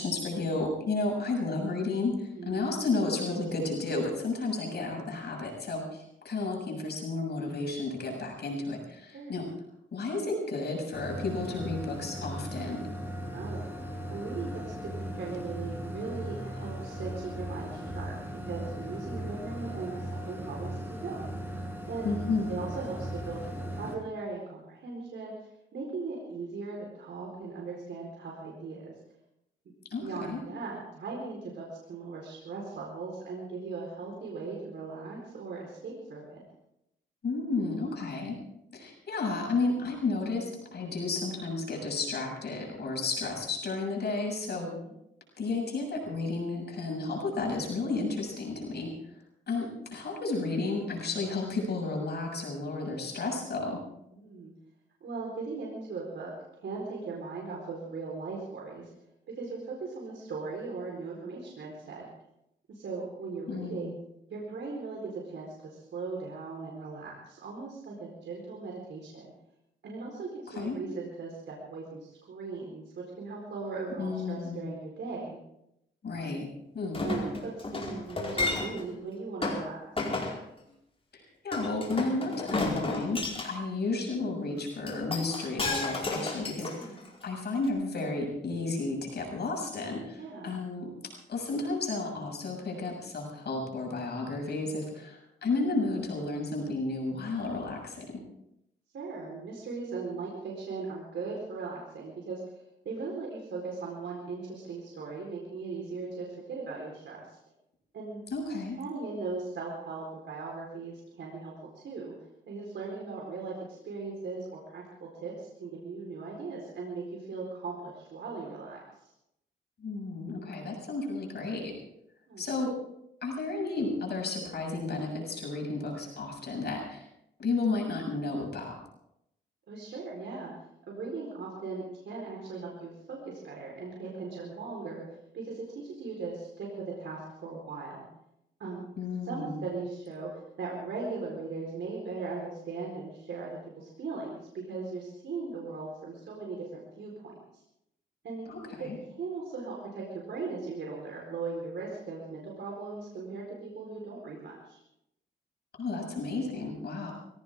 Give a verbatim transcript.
For you. You know, I love reading, and I also know it's really good to do, but sometimes I get out of the habit. So, kind of looking for some more motivation to get back into it. Now, why is it good for people to read books often? Oh, reading books regularly really helps to keep your mind sharp because reducing memory and solving problems as you go. And it Hmm. also helps to build vocabulary and comprehension, making it easier to talk and understand tough ideas. Okay. Beyond that, diving into books can lower stress levels and give you a healthy way to relax or escape for a bit. Mm, okay. Yeah, I mean, I've noticed I do sometimes get distracted or stressed during the day. So, the idea that reading can help with that is really interesting to me. Um, how does reading actually help people relax or lower their stress, though? Mm. Well, getting into a book can take your mind off of real life worries because you'll focus on the story or new information instead. So, when you're reading, your brain really gets a chance to slow down and relax, almost like a gentle meditation. And it also gives you a Okay. reason to step away from screens, which can help lower overall stress Mm, during your day. right. Hmm. What kind of books do you usually read when you want to relax? Yeah, well, when I want to unwind, I usually will reach for mysteries or life fiction because I find they're very easy to get lost in. Yeah. Um, well, sometimes I'll also pick up self-help or biographies if I'm in the mood to learn something new while relaxing. Sure. Mysteries and light fiction are good for relaxing because they really let you focus on one interesting story, making it easier to forget about your stress. And Okay. adding in those self help or biographies can be helpful too, because learning about real life experiences or practical tips can give you new ideas and make you feel accomplished while you relax. Hmm, okay, that sounds really great. Hmm. So, are there any other surprising benefits to reading books often that people might not know about? Oh, sure, yeah. Uh, Reading often can actually help you focus better and pay attention longer because it teaches you to stick with a task for a while. Um, some Mm, studies show that regular readers may better understand and share other people's feelings because you're seeing the world from so many different viewpoints. And it okay. can also help protect your brain as you get older, lowering your risk of mental problems compared to people who don't read much. Oh, that's amazing. Wow.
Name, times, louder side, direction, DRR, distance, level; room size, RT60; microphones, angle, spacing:
voice 1, 0.0-9.5 9.9-12.8 22.0-22.6 29.9-30.4 37.2-38.4 38.7-44.7 45.4-48.9 49.5-53.8 63.5-63.9 70.5-70.8 74.0-74.6 76.0-76.5 76.7-77.0 81.1-86.9 87.2-90.9 91.3-98.2 108.3-108.8 119.8-121.7 122.4-122.7 123.2-127.0 127.4-128.8 139.0-139.6 148.5-149.0 155.8-157.1, left 3 dB, 60° left, 0 dB, 6.9 m, -32 dB
voice 2, 2.3-2.6 9.1-9.3 13.3-18.1 18.4-21.2 21.9-22.1 22.5-25.3 25.7-28.9 30.0-36.4 44.7-44.9 54.1-54.5 55.0-56.3 56.6-58.9 59.3-62.1 62.7-63.9 64.3-69.3 69.8-75.4 76.8-79.8 86.7-87.0 90.2-90.5 98.9-102.5 102.8-107.4 107.9-108.2 108.8-112.1 112.5-119.1 122.3-122.4 129.7-130.5 130.9-135.0 135.3-138.1 138.6-138.8 139.2-140.3 140.6-147.4 148.2-148.5 148.8-148.9 149.2-154.8, right 4 dB, 75° right, -2 dB, 4.5 m, -38 dB
sound 1, 10.9-23.9, equal, 10° right, 6.0 m, -38 dB
Chink clink, 76.9-78.9 79.4-79.6 80.0-80.3 81.5-83.5 84.9-87.2 87.7-87.8, left 2 dB, 30° left, 4.8 m, -32 dB
22.0 x 17.0 x 3.7 m, 0.81 s
cardioid pair, 90°, 19 cm